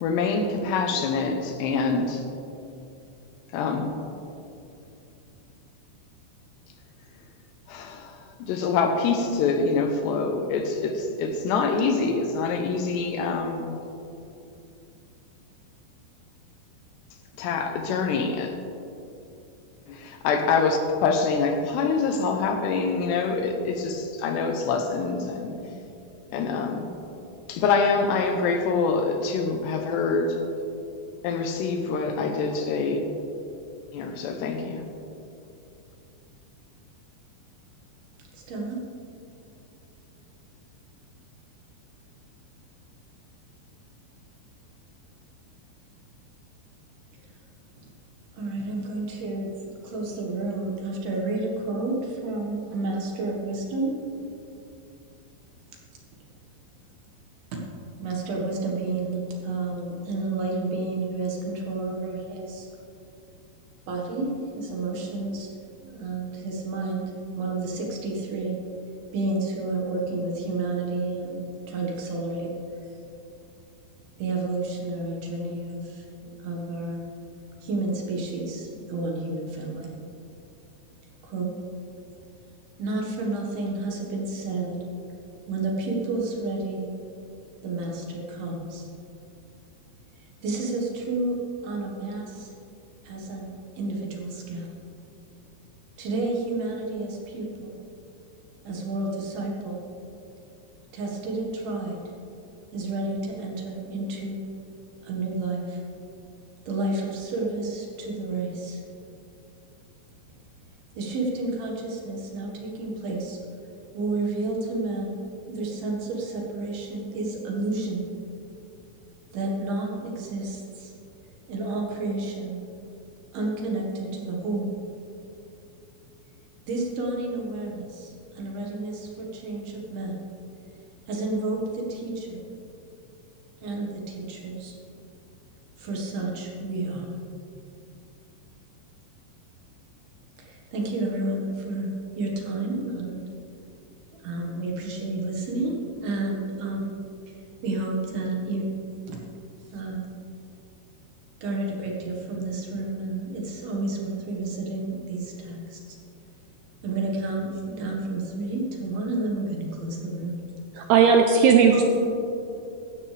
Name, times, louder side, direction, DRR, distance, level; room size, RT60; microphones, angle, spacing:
voice 1, 0.0-2.2 3.5-4.0 7.7-13.8 17.4-18.6 19.9-25.6 26.3-26.9 27.5-30.4 31.2-33.0 33.9-34.8, left 4 dB, 75° left, 5 dB, 2.8 m, -25 dB
voice 2, 38.3-38.8 48.3-49.5 49.8-54.0 58.0-62.7 63.9-65.5 65.8-68.6 69.1-71.4 71.7-72.5 74.2-76.0 76.4-77.0 77.6-79.9 81.2-81.5 82.8-84.8 85.5-86.9 87.6-88.9 90.2-91.4 91.6-92.5 93.0-94.7 96.0-97.7 98.6-99.8 100.9-102.0 102.7-104.4 105.0-105.8 106.7-108.8 110.9-113.4 113.9-115.2 115.5-118.0 119.3-120.9 121.5-122.6 123.3-124.7 126.7-130.2 131.1-132.4 133.6-134.8 135.8-137.1 140.4-143.2 144.1-146.9 147.3-147.4 147.6-148.8 149.1-149.2 149.7-150.0 151.4-156.0 156.8-160.4 161.7-161.8, right 2 dB, 65° right, -1 dB, 3.3 m, -30 dB
voice 3, 160.8-161.8, right 6 dB, 80° right, 3 dB, 2.4 m, -17 dB
15.5 x 13.5 x 3.4 m, 2.7 s
omnidirectional pair, 5.2 m